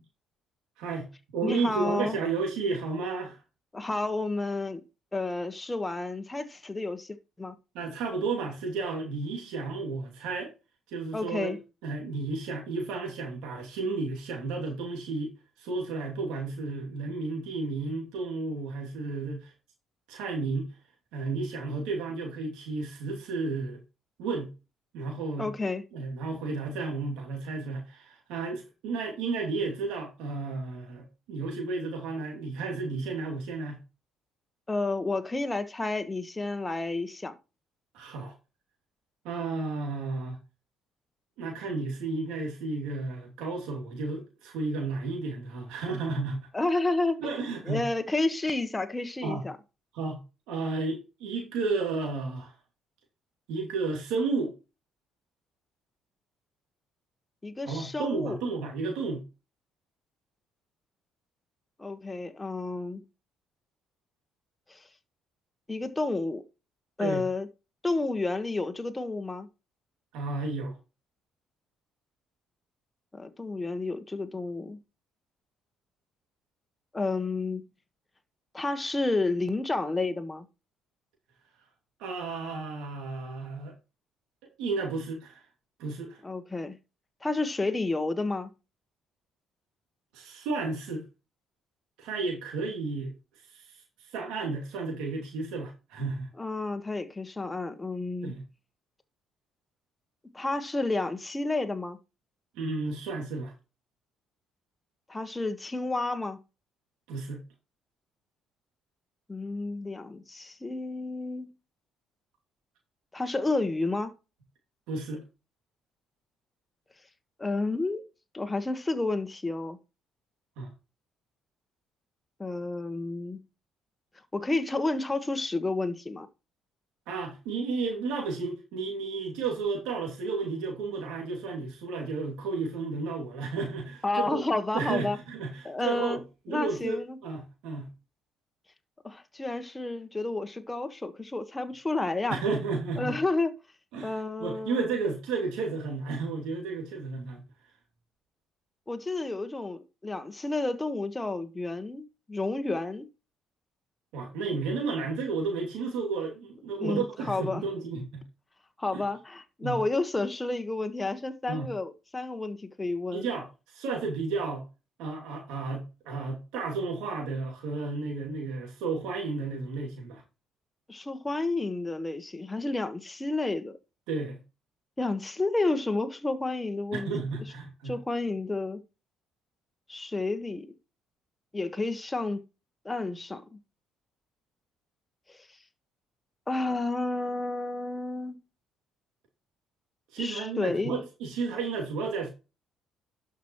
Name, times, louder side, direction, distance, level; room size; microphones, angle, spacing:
voice 1, 0.8-3.4 7.7-10.5 10.9-11.6 11.8-15.3 15.6-19.5 20.1-20.7 21.1-23.8 24.2-24.5 24.9-25.5 25.9-33.8 37.9-38.3 39.2-40.4 41.4-46.5 47.2-47.9 49.2-49.4 49.9-50.2 50.5-52.5 53.5-54.5 57.6-59.2 67.0-67.2 70.1-70.8 82.0-83.7 84.6-85.4 85.8-86.2 90.1-91.0 92.0-93.1 93.5-93.6 94.1-96.3 98.2-98.4 102.5-103.5 107.1-107.4 114.9-115.2 120.6-120.7 127.1-134.4 134.7-136.2 136.5-137.9 142.3-143.2 143.9-147.4 154.1-158.2 158.9-159.0 159.6-159.8 161.5-161.7 163.1-163.5 163.7-164.6 165.0-170.2 174.1-174.4 176.9-178.0 190.1-192.3, right 4 dB, 80° right, 2.6 m, -32 dB
voice 2, 1.4-2.2 3.7-4.8 5.1-7.5 11.1-11.6 25.4-25.8 34.7-37.3 46.5-47.3 47.6-49.6 57.4-58.4 61.8-63.0 64.7-64.9 65.7-66.4 67.0-67.5 67.8-69.5 73.1-74.8 76.9-77.6 78.5-80.4 86.2-86.8 87.2-88.5 96.4-98.3 100.3-102.0 105.1-106.4 109.3-111.5 113.1-114.1 117.4-118.0 118.3-119.8 122.4-123.4 124.3-126.3 134.0-135.2 135.6-136.2 136.5-137.2 139.0-142.4 143.0-143.5 144.0-144.9 148.9-153.1 156.8-157.6 158.8-163.3 170.9-173.8 175.0-177.1 177.8-178.8 179.9-180.7 181.5-182.4 182.8-183.6 185.3-185.4 186.5-188.4 190.2-191.0, left 2 dB, 20° left, 1.2 m, -31 dB
11.5 x 5.8 x 3.0 m
supercardioid pair, 65°, 0 cm